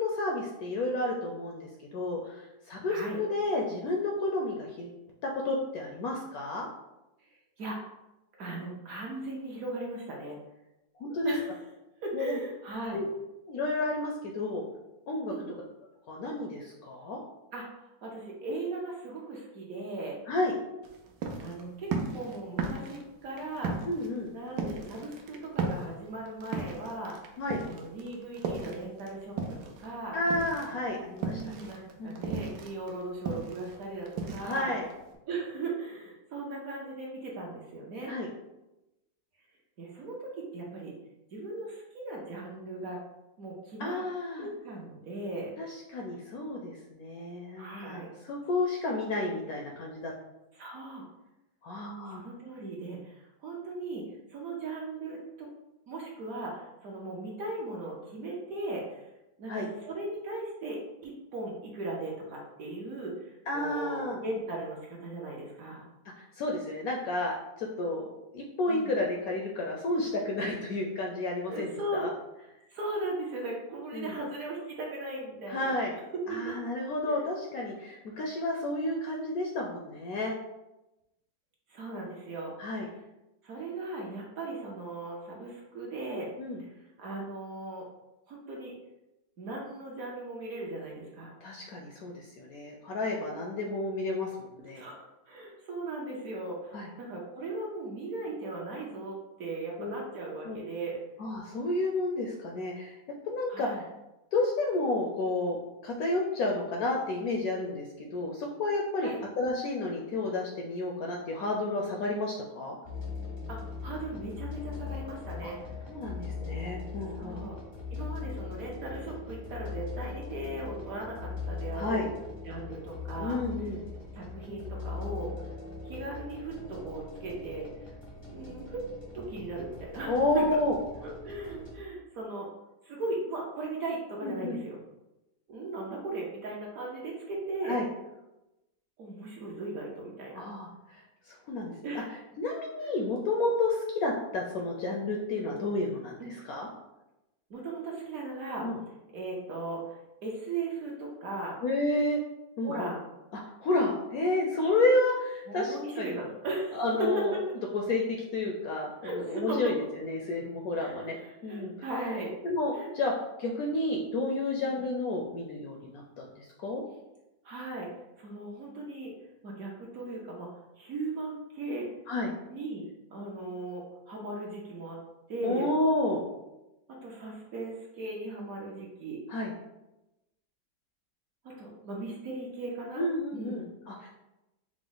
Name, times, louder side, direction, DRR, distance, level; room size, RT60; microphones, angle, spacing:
voice 1, 0.0-5.0 5.2-6.7 11.0-11.3 12.1-12.4 12.9-13.0 13.5-14.6 15.1-15.3 16.1-17.2 20.3-20.5 23.9-24.3 27.4-27.6 30.1-31.7 32.0-32.4 34.4-34.9 38.1-38.3 43.8-44.5 45.6-50.1 51.6-52.2 59.5-59.7 63.5-64.2 66.2-68.0 68.3-72.1 73.9-74.1 75.5-75.9 76.3-80.3 82.6-82.9 86.4-86.6 91.4-94.8 96.7-96.9 99.8-99.9 100.5-100.6 101.2-103.0 103.2-103.8 104.3-105.6 105.8-112.8 115.4-115.5 115.9-117.4 121.7-122.1 123.2-123.8 130.1-130.8 134.2-134.6 137.6-137.9 140.3-141.0 141.3-142.0 142.4-146.7 148.6-148.8 151.6-152.2 152.6-152.9 153.3-156.2 156.7-157.3 157.7-161.2 161.4-161.7 162.4-163.1 163.4-166.8 172.1-172.3 175.4-176.3 179.3-179.5 182.9-184.1, left 2 dB, 70° left, 0 dB, 0.8 m, -31 dB
voice 2, 8.3-10.4 11.2-11.5 12.0-13.0 15.3-15.5 17.5-17.7 18.0-20.2 21.4-23.7 24.3-27.2 27.6-30.2 31.2-34.8 35.3-38.1 39.8-40.9 41.3-43.0 43.4-44.0 44.4-45.5 47.6-48.1 50.5-51.0 52.1-54.0 54.3-55.5 55.9-59.0 59.4-65.9 68.7-68.9 71.5-72.1 72.7-75.7 76.3-76.6 77.0-77.2 81.7-82.5 83.4-86.3 86.6-86.7 87.0-87.8 88.3-88.8 89.4-91.3 94.8-101.0 103.5-103.8 109.0-109.2 113.5-115.8 117.2-117.6 117.9-122.1 122.4-123.4 124.1-125.3 125.8-127.7 128.3-128.8 129.1-130.6 131.0-132.5 132.8-134.8 135.5-137.8 139.0-140.5 141.8-142.1 142.8-142.9 146.2-146.3 147.5-148.7 149.1-151.6 152.6-153.0 155.5-157.4 159.0-159.6 160.8-162.4 162.7-162.9 164.6-164.8 167.4-167.9 168.2-169.1 169.4-170.5 170.8-171.9 172.5-175.0 175.3-175.7 176.9-179.2 181.4-183.1 183.3-183.6, right 2 dB, 60° right, -2 dB, 1.0 m, -37 dB
sound 1, 20.8-29.9 30.2-35.1, right 4 dB, 80° right, 1.2 m, -36 dB
sound 2, 112.8-131.7, left 4 dB, 35° left, 0.4 m, -40 dB
4.8 x 2.1 x 3.9 m, 0.96 s
omnidirectional pair, 2.0 m